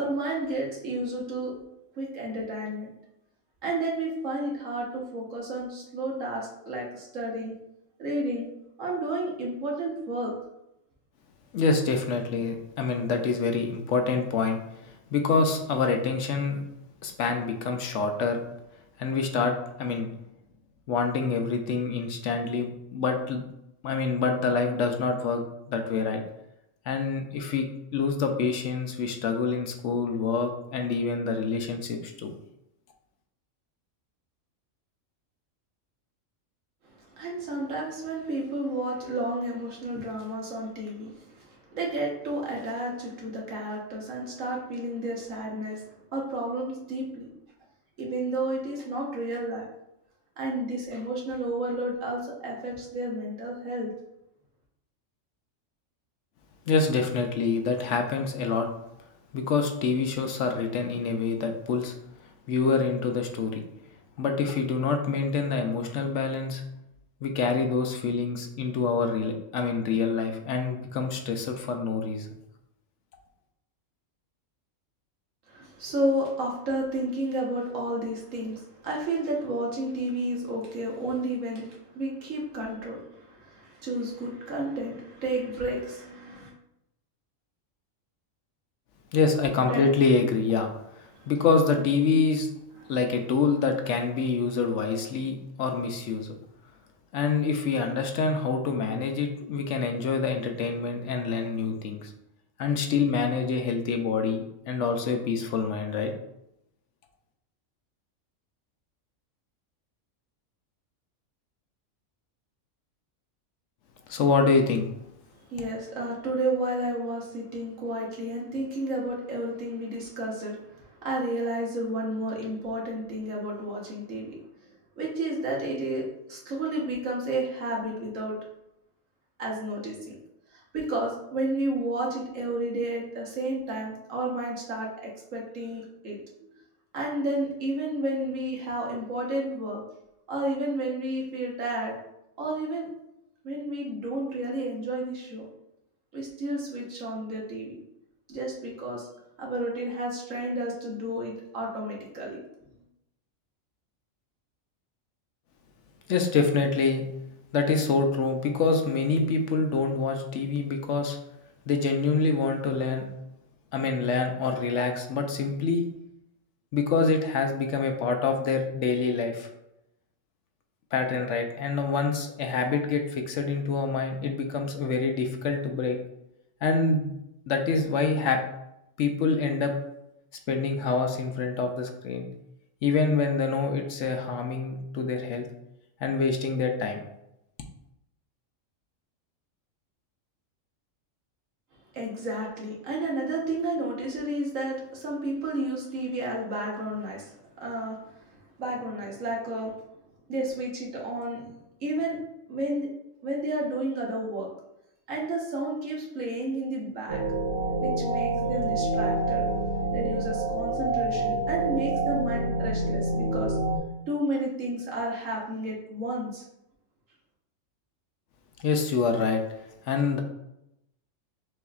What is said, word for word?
Our mind gets used to quick entertainment, and then we find it hard to focus on slow tasks like studying, reading, or doing important work. Yes, definitely. I mean, that is very important point because our attention span becomes shorter and we start, I mean, wanting everything instantly. But I mean, but the life does not work that way, right? And if we lose the patience, we struggle in school, work, and even the relationships too. And sometimes when people watch long emotional dramas on T V, they get too attached to the characters and start feeling their sadness or problems deeply, even though it is not real life. And this emotional overload also affects their mental health. Yes, definitely. That happens a lot because T V shows are written in a way that pulls viewer into the story. But if we do not maintain the emotional balance, we carry those feelings into our real, I mean real life and become stressed for no reason. So, after thinking about all these things, I feel that watching T V is okay only when we keep control, choose good content, take breaks, Yes, I completely agree. Yeah, because the T V is like a tool that can be used wisely or misused. And if we understand how to manage it, we can enjoy the entertainment and learn new things and still manage a healthy body and also a peaceful mind, right? So, what do you think? Yes, uh, today while I was sitting quietly and thinking about everything we discussed, I realized one more important thing about watching T V, which is that it is slowly becomes a habit without us noticing. Because when we watch it every day at the same time, our minds start expecting it. And then, even when we have important work, or even when we feel tired, or even when we don't really enjoy the show, we still switch on the T V just because our routine has trained us to do it automatically. Yes, definitely. That is so true because many people don't watch T V because they genuinely want to learn, I mean, learn or relax, but simply because it has become a part of their daily life pattern, right? And once a habit get fixed into our mind, it becomes very difficult to break. And that is why hap- people end up spending hours in front of the screen, even when they know it's uh, harming to their health and wasting their time. Exactly. And another thing I noticed is that some people use T V as background noise. Uh, background noise, like uh, they switch it on even when when they are doing other work, and the sound keeps playing in the back, which makes them distracted, reduces concentration, and makes the mind restless because too many things are happening at once. Yes, you are right. And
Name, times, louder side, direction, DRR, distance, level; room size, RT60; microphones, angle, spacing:
voice 1, 0.0-1.5 2.0-2.9 3.6-7.5 8.0-8.5 8.8-10.3 37.1-45.9 46.1-47.3 48.0-49.7 50.4-53.9 75.5-86.5 89.7-89.8 91.1-91.3 92.8-92.9 115.5-124.3 125.0-128.4 129.4-130.1 130.7-136.2 136.9-139.8 140.3-141.9 142.4-142.9 143.4-145.5 146.1-147.7 148.3-149.1 149.4-152.4 191.9-198.0 198.6-199.7 200.3-201.4 201.8-202.2 202.5-202.9 203.2-204.5 205.1-207.2 207.8-209.4 209.9-213.6 214.1-216.4, right 1 dB, 75° right, -2 dB, 1.4 m, -31 dB
voice 2, 11.5-14.6 15.1-16.6 17.0-18.4 19.0-20.1 20.9-23.4 23.8-26.2 26.9-32.3 56.7-58.7 59.3-61.9 62.5-63.6 64.2-66.6 67.2-72.3 89.1-90.7 91.0-92.5 92.9-96.4 97.1-102.1 102.6-106.1 114.1-114.9 156.1-157.0 157.5-161.2 161.7-163.0 163.7-165.9 166.7-169.5 170.9-176.0 176.6-177.1 177.5-178.4 179.0-179.7 180.5-182.3 182.8-185.5 186.0-187.0 218.6-219.4 219.9-220.2, left 4 dB, 70° left, 5 dB, 0.8 m, -26 dB
sound 1, 207.1-213.8, right 2 dB, 55° right, 1.1 m, -27 dB
6.2 x 2.7 x 2.4 m, 0.84 s
omnidirectional pair, 1.4 m